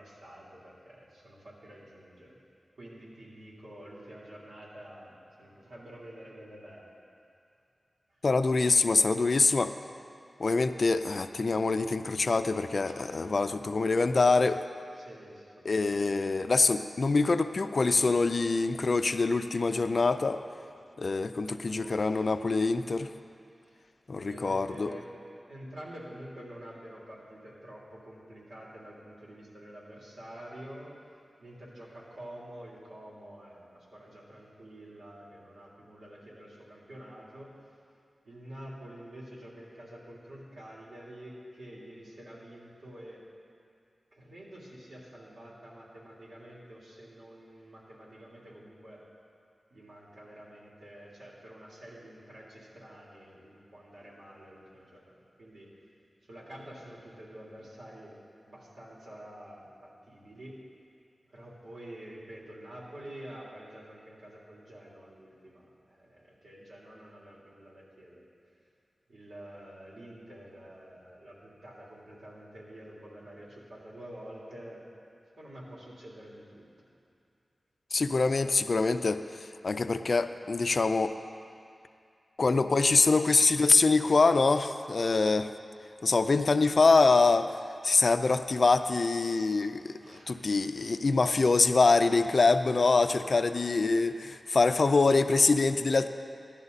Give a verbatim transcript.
stato perché sono fatti raggiungere. Quindi ti dico, l'ultima giornata se li potrebbero vedere bene bene. Sarà durissima, sarà durissima. Ovviamente eh, teniamo le dita incrociate perché eh, vada tutto come deve andare. E adesso non mi ricordo più quali sono gli incroci dell'ultima giornata, eh, contro chi giocheranno Napoli e Inter. Non Credo ricordo. che entrambe comunque non abbiano partite troppo complicate dal punto di vista dell'avversario. L'Inter gioca a Como, il Como è una squadra già tranquilla, che non ha più nulla da chiedere al suo campionato. Il Napoli invece gioca in casa contro il Cagliari, che ieri sera ha vinto e credo si sia salvata matematicamente, o se non matematicamente comunque gli manca veramente, cioè per una serie di intrecci strani gli può andare male l'ultima giornata. Quindi sulla carta sono tutte e due avversari abbastanza battibili, però poi ripeto, il Napoli ha pareggiato anche in casa col Genoa all'ultima, eh, che il Genoa non aveva più nulla da chiedere. Il, eh, L'Inter eh, l'ha buttata completamente via dopo averla riacciuffata due volte. Secondo me può succedere di tutto. Sicuramente, sicuramente, anche perché, diciamo, quando poi ci sono queste situazioni qua, no? Eh, non so, vent'anni fa si sarebbero attivati tutti i i mafiosi vari dei club, no? A cercare di fare favori ai presidenti delle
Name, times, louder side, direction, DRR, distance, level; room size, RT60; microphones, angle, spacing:
voice 1, 0.0-2.4 2.7-6.9 12.8-13.6 14.9-16.1 21.4-22.2 23.6-23.8 24.2-25.1 25.5-37.8 38.2-43.2 44.1-49.0 49.7-55.9 56.2-58.1 58.4-60.6 61.3-68.2 69.1-74.8 75.3-76.9 90.0-90.4 93.2-93.6, right 1 dB, 70° right, -5 dB, 3.3 m, -48 dB
voice 2, 8.2-9.7 10.4-14.6 15.7-20.4 21.0-23.1 24.1-24.9 77.9-79.2 79.6-81.2 82.4-85.5 86.0-87.5 87.8-96.1, left 3 dB, 60° left, 10 dB, 0.4 m, -25 dB
16.0 x 11.0 x 4.1 m, 2.4 s
wide cardioid pair, 80°, 0 cm